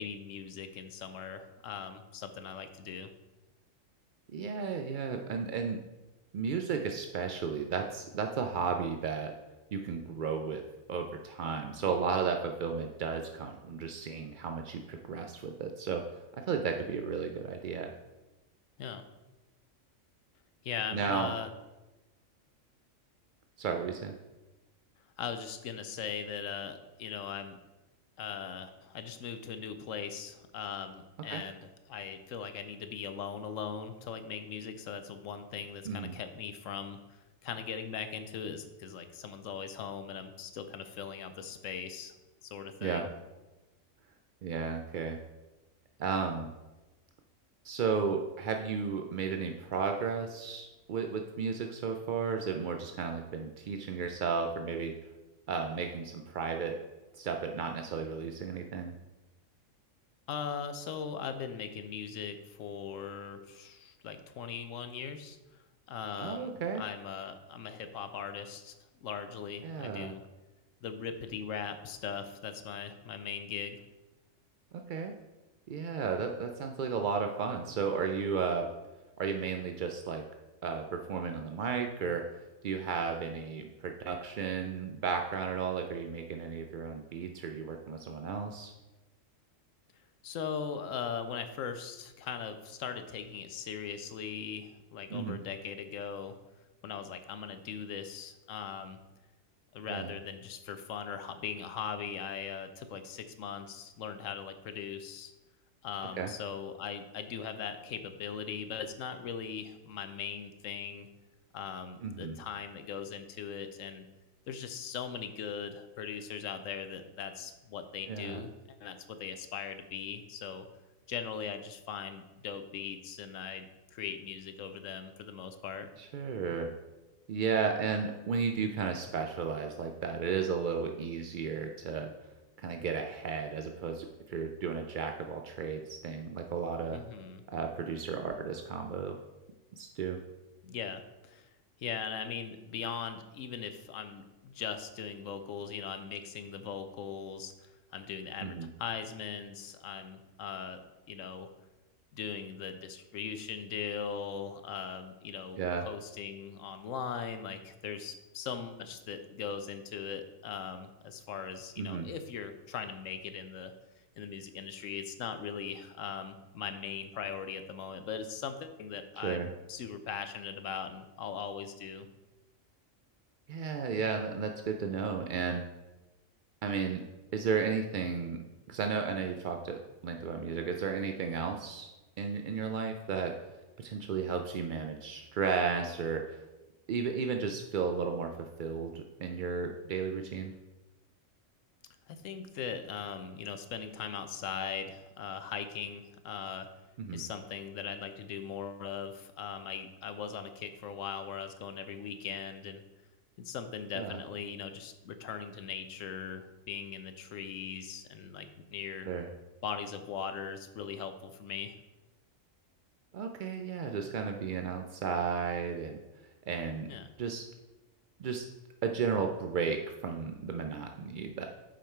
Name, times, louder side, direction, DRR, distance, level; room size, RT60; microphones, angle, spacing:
voice 1, 0.0-3.1 11.8-11.9 18.8-19.0 20.6-21.5 25.2-27.6 28.2-37.0 37.4-42.1 42.4-43.1 60.3-65.4 65.9-66.5 66.8-68.7 69.0-70.2 70.8-73.9 90.2-96.4 96.8-99.0 99.7-105.3 105.8-111.1 111.5-114.1 114.5-120.7 121.1-125.9 136.9-137.4 140.6-141.5 141.8-150.8 151.1-151.5 152.1-163.7 164.2-172.1 192.1-196.7 197.1-202.8 203.4-209.1 209.6-211.7 216.9-217.1, left 7 dB, 75° left, 10 dB, 1.0 m, -40 dB
voice 2, 4.3-5.8 6.3-9.3 9.7-10.6 10.9-17.9 20.9-21.4 23.6-24.1 31.3-31.4 35.9-36.1 42.8-43.1 44.4-45.2 46.0-46.5 47.6-54.9 55.5-56.8 57.1-58.9 66.2-66.9 69.6-70.1 74.7-75.1 75.7-78.7 79.2-80.2 80.6-82.2 82.6-88.7 95.1-95.4 99.9-100.1 106.2-106.3 112.0-112.4 118.1-118.4 126.0-126.7 127.3-132.1 132.6-137.0 137.5-139.2 139.8-140.2 148.4-148.7 155.6-155.8 161.8-162.1 169.2-169.5 173.5-175.6 176.6-177.1 177.3-178.4 178.7-181.9 182.2-183.4 183.8-186.4 186.9-190.5 197.0-197.2 204.0-204.2 209.0-209.3 213.1-216.0 216.5-216.9 217.2-217.5 218.2-218.4 218.8-221.5, right 6 dB, 65° right, 4 dB, 0.5 m, -34 dB
7.4 x 5.3 x 4.4 m, 1.1 s
omnidirectional pair, 1.4 m